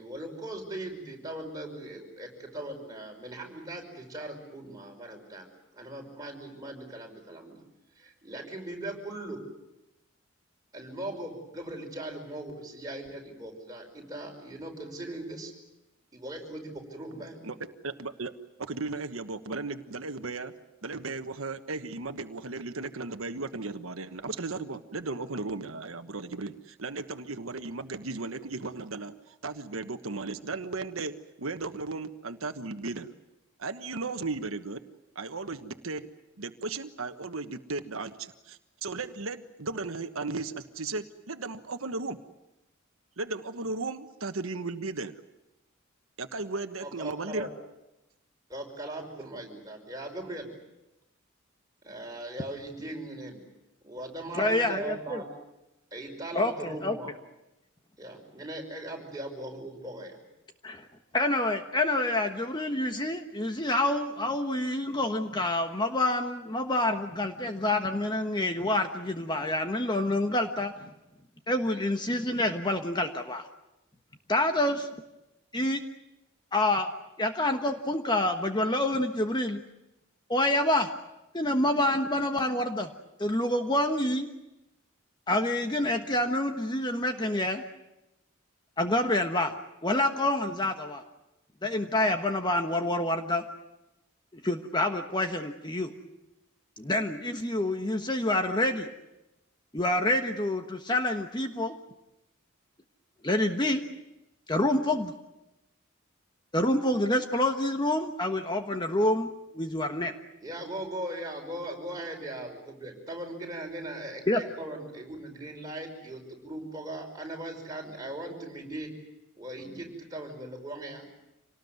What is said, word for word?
والانقوص ده انت طبعا ده طبعا من الحق بتاعك تشارك تكون مع مرة بتاعك. انا ما ما عندي ما عندي كلام ده كلام ده، لكن بده كله الموقف قبل اللي جاله موقف السجاي انك يبوك ده انت you know considering this يبغى يكون دي بكتروم بقى. no ok du na ek ya bok balan nek dal ek baya dal ek baya wax ek yi magge wax leg li tanek nan da bay yu watam ya bare na parce que les autres let them open the room ya ya brother Jibril lan nek tam ir wara yi magge giz wan ek ir wax na dala that is bay bok to males then when they when they open the room and that will be there and you know me very good. I always dictate the question, I always dictate the answer. So let let governor and his he said let them open the room, let them open the room, that room will be there. Ya kai wed ek nyama balir ko kalam kurmai kan ya gabriel ya injin ne wadama ya ay tala okay okay ya ngene abdi abu ko ya. Anyway, anyway, uh, Gabriel, you see, you see how how we go in ka maban mabar galta exact amena ngej war tigin ba ya men lo nung galta e will insist in ek bal galta ba tados I a ya kan ko punka bajwala ni Gabriel o ya ba kina maban banaban warda to lugo gwangi age gen ek ya no decision making ya a Gabriel ba wala ko ngan zata ba the entire banaban war war warda should have a question to you. Then if you you say you are ready, you are ready to to challenge people, let it be. The room for the room for the let's close this room. I will open the room with your name. Yeah, go go yeah go go ahead yeah. Taban gina gina taban ikun green light you the group poga anabas kan I want to mediate wa injit taban balaguang ya.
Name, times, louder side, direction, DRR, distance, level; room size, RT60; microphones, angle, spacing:
voice 1, 0.0-5.5 5.7-7.6 8.0-9.4 10.7-15.5 16.1-17.4 46.8-47.5 48.5-50.5 51.8-53.4 53.8-55.3 55.9-57.1 58.0-60.2 110.4-118.9 119.4-121.0, right 1 dB, 20° right, 1 dB, 5.5 m, -39 dB
voice 2, 17.8-18.3 18.6-20.5 20.8-31.1 31.4-33.1 33.6-34.8 35.1-36.0 36.4-42.2 43.2-45.2 46.2-47.5, right 3 dB, 90° right, 8 dB, 1.3 m, -35 dB
voice 3, 54.3-55.2 56.3-57.0 60.6-60.9 61.1-70.8 71.5-73.5 74.3-74.9 75.5-75.8 76.5-76.9 77.2-79.6 80.3-80.9 81.3-82.9 83.2-84.3 85.3-87.6 88.8-89.5 89.8-91.0 91.6-93.4 94.4-95.9 96.8-98.9 99.7-101.8 103.2-103.8 104.5-105.1 106.5-109.3 109.5-110.1 114.3-114.4, left 1 dB, 20° left, 6 dB, 1.3 m, -27 dB
27.0 x 19.0 x 9.6 m, 0.94 s
head